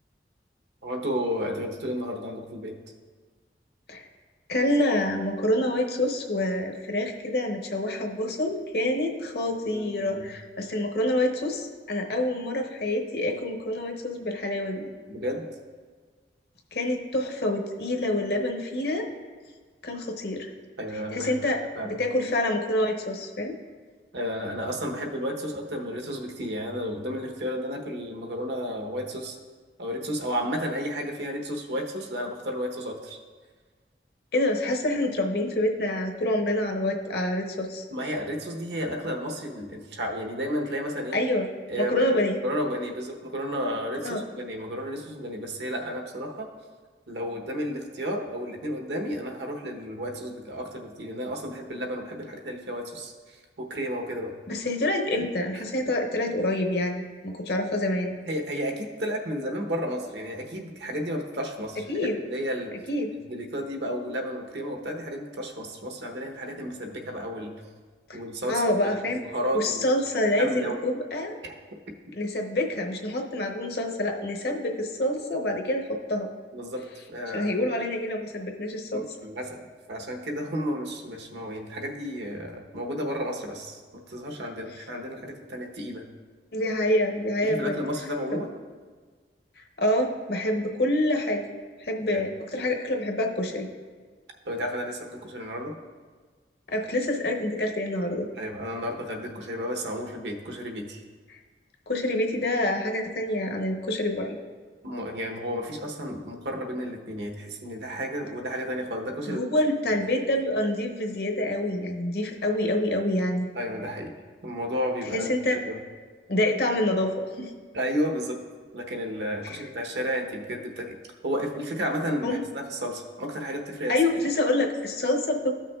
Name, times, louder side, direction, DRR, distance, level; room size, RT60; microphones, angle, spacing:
voice 1, 0.8-2.7 9.7-10.3 15.1-15.5 20.8-21.9 24.1-29.4 29.8-33.2 37.9-41.2 41.7-46.5 47.1-54.3 55.5-55.6 58.3-62.7 63.2-67.5 68.1-69.9 70.4-70.8 71.4-71.5 76.5-77.5 78.9-83.8 84.1-86.0 87.4-88.5 92.1-92.2 94.4-95.7 98.3-101.0 104.8-109.5 113.5-114.1 114.4-115.8 117.7-118.4 118.7-121.0 121.2-124.0, equal, 85° right, 2 dB, 1.0 m, -32 dB
voice 2, 4.5-14.8 16.7-19.1 19.8-20.5 21.1-21.6 22.0-23.5 34.3-37.8 41.1-41.5 41.9-42.4 44.0-44.2 54.5-58.2 61.9-62.1 62.9-63.1 68.1-68.2 68.5-69.2 69.5-71.3 72.1-76.3 77.3-79.1 86.5-87.8 88.3-88.4 89.6-91.4 91.8-93.7 96.7-98.3 101.3-101.4 101.9-104.3 109.3-113.5 115.1-115.6 116.3-117.5 119.4-119.6 122.2-122.4 123.9-125.5, left 1 dB, 65° left, 2 dB, 0.9 m, -27 dB
14.0 x 5.8 x 2.4 m, 1.5 s
head